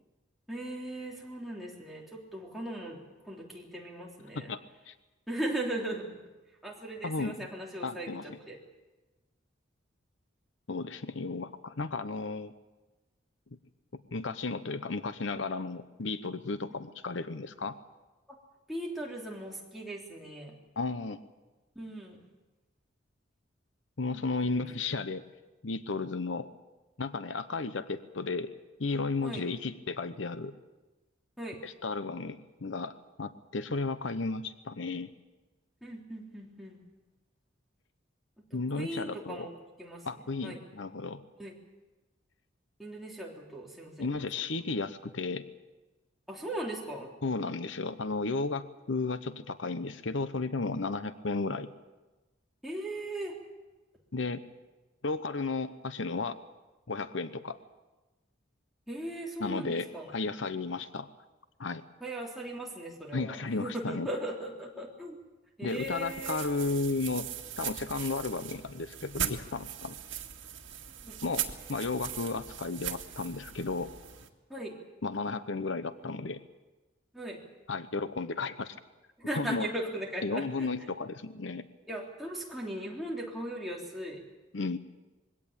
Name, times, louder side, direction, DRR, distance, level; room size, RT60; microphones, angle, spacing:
voice 1, 0.5-4.5 5.3-6.1 6.6-8.6 18.7-20.5 21.7-22.2 24.1-24.6 29.2-29.4 31.4-31.6 35.8-36.8 38.5-40.6 41.4-41.5 42.8-44.3 46.3-47.1 52.6-53.3 58.9-60.1 62.0-65.2 65.6-66.4 71.0-71.2 74.5-74.7 77.1-77.4 79.2-80.9 81.9-84.2, right 1 dB, ahead, -3 dB, 3.4 m, -38 dB
voice 2, 7.0-7.3 7.8-8.4 10.7-12.5 14.1-17.8 20.8-21.2 24.0-25.2 25.6-26.5 27.0-28.5 28.8-30.5 31.6-35.1 38.5-39.5 40.0-41.2 44.0-45.4 47.2-51.7 54.1-54.5 55.0-56.4 56.9-57.6 59.4-59.9 60.1-61.1 61.6-61.8 63.1-64.1 65.6-67.3 67.6-70.0 71.2-73.9 75.0-76.4 77.7-78.7 79.3-79.7 80.2-81.6 84.5-84.8, left 3 dB, 75° left, 12 dB, 0.9 m, -34 dB
sound 1, 65.7-74.3, right 10 dB, 75° right, 1.9 m, -39 dB
22.0 x 17.0 x 8.8 m, 1.2 s
head